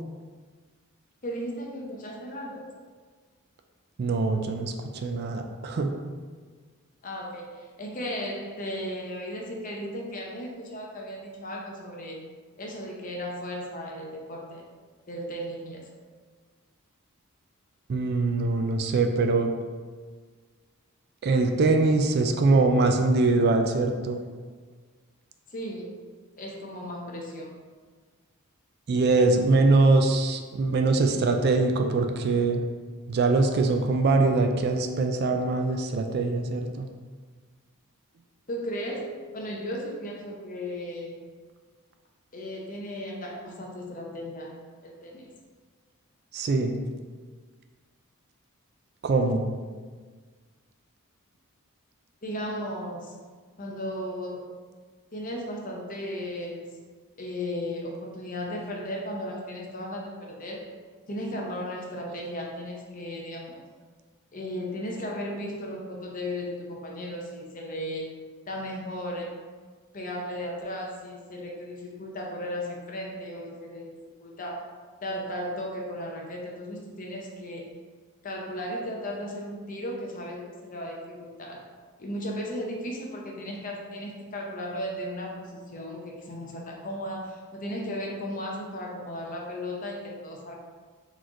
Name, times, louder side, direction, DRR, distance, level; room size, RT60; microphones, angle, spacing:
voice 1, 1.2-2.7 7.0-12.2 12.6-14.6 15.1-15.9 25.5-25.9 26.4-27.6 38.5-41.2 42.3-44.5 44.8-45.3 52.2-53.1 53.6-54.4 55.1-56.8 57.2-60.7 61.1-63.6 64.3-68.1 68.5-69.4 69.9-73.9 74.2-74.7 75.0-77.7 78.2-81.6 82.0-90.6, equal, 40° left, -1 dB, 0.7 m, -35 dB
voice 2, 4.0-5.9 17.9-19.5 21.2-24.2 28.9-32.6 33.1-36.9 46.3-46.8 49.0-49.5, right 3 dB, 45° right, 5 dB, 0.3 m, -23 dB
4.1 x 3.1 x 3.7 m, 1.5 s
head